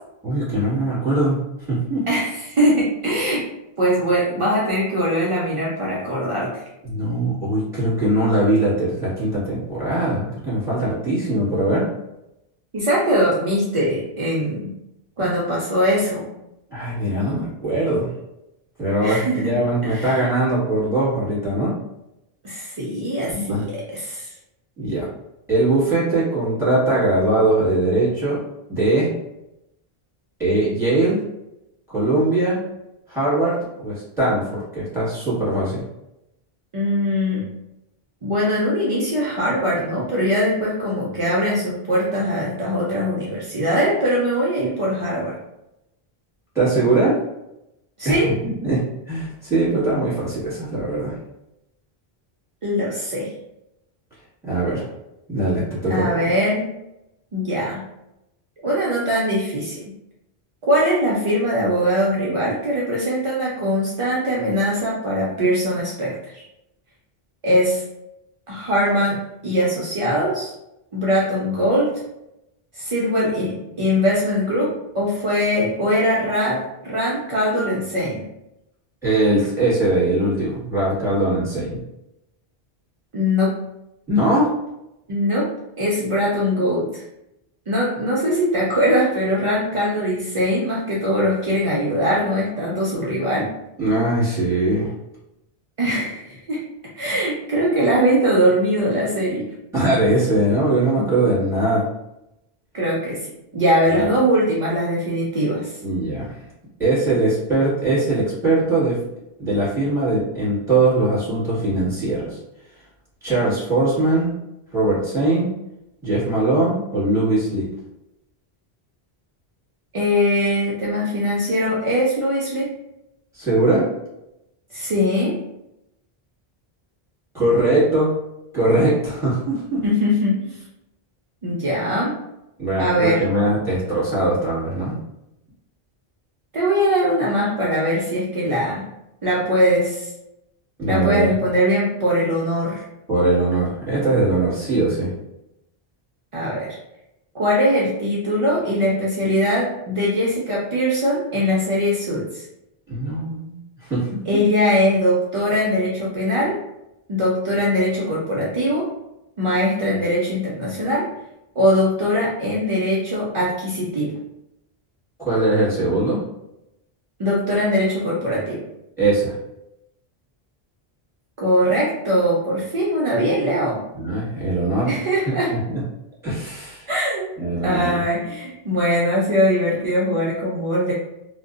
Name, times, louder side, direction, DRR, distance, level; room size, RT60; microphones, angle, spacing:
voice 1, 0.2-1.4 1.7-2.1 6.8-11.9 16.7-18.1 18.8-21.7 23.3-23.6 24.8-25.1 25.5-28.4 28.7-29.1 30.4-31.2 31.9-32.6 33.1-35.8 46.5-47.2 48.0-48.3 48.6-48.8 49.1-51.1 54.4-54.9 55.3-56.1 79.0-81.8 84.1-84.5 93.8-94.9 95.9-96.0 99.7-101.9 103.9-104.1 105.8-106.4 106.8-109.0 109.4-112.4 113.2-114.3 114.7-115.5 116.0-117.7 123.3-123.9 127.3-128.2 128.5-129.8 132.6-135.0 140.8-141.3 143.1-145.1 152.9-154.4 165.2-166.2 169.0-169.3 174.0-174.9 175.5-175.8 176.2-176.9 177.4-178.0, right 2 dB, 5° right, -10 dB, 1.3 m, -21 dB
voice 2, 2.1-3.5 3.8-6.6 12.7-14.7 15.2-16.3 19.0-19.5 19.8-20.3 22.4-24.3 36.7-37.5 38.2-45.4 48.0-48.3 52.6-53.3 55.9-56.6 57.3-57.8 58.6-59.8 60.7-66.4 67.4-67.8 68.5-70.5 70.9-72.0 72.7-78.2 83.1-83.6 85.1-87.0 87.7-93.5 95.8-96.7 97.0-99.5 102.7-103.3 103.5-105.7 119.9-122.7 124.7-125.4 129.8-130.5 131.4-132.2 132.8-133.2 136.5-138.9 139.2-140.1 140.9-142.8 146.3-146.8 147.3-152.4 154.3-156.6 157.1-158.9 159.4-161.1 161.6-164.2 167.2-168.6 171.4-173.8 174.9-175.5 176.9-177.3 177.6-180.9, equal, 55° right, -5 dB, 0.3 m, -21 dB
2.6 x 2.1 x 2.4 m, 0.87 s
omnidirectional pair, 1.0 m